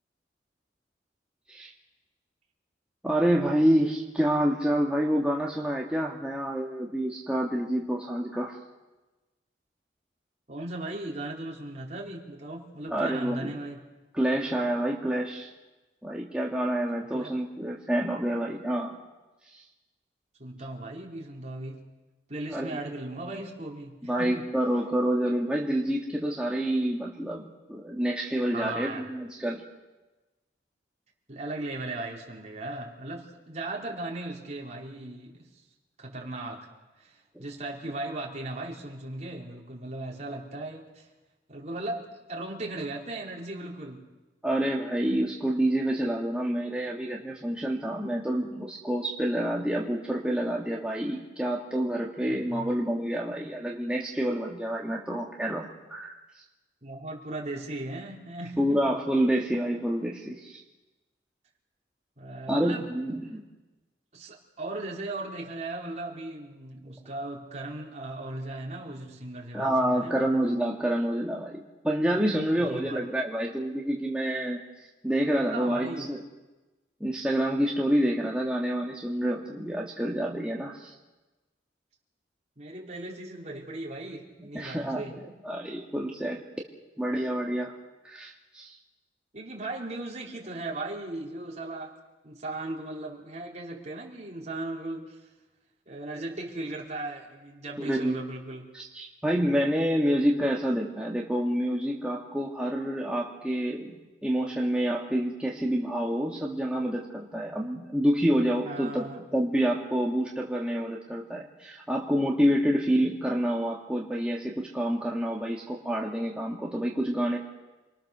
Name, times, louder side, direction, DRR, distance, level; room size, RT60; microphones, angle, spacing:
voice 1, 3.0-8.6 12.9-13.5 14.1-15.5 16.0-19.0 19.5-19.6 22.5-22.8 24.0-29.6 37.4-37.5 44.4-56.4 58.6-60.6 62.5-63.4 69.5-74.6 75.0-76.2 77.0-80.9 84.5-86.4 87.0-87.7 88.0-88.8 97.8-98.2 98.7-104.0 104.2-109.1 109.3-117.4, right 1 dB, 5° right, -3 dB, 1.7 m, -28 dB
voice 2, 10.5-13.8 17.1-17.4 20.4-21.9 22.3-24.4 28.5-29.0 31.3-35.5 36.0-36.7 37.0-41.1 41.5-44.0 52.3-52.7 56.8-58.8 62.2-62.9 64.1-70.4 72.5-73.1 75.5-76.1 82.6-85.2 89.3-91.9 92.2-95.3 95.9-98.7 108.6-109.2, right 2 dB, 40° right, -2 dB, 4.3 m, -37 dB
29.0 x 22.0 x 6.8 m, 1.1 s
head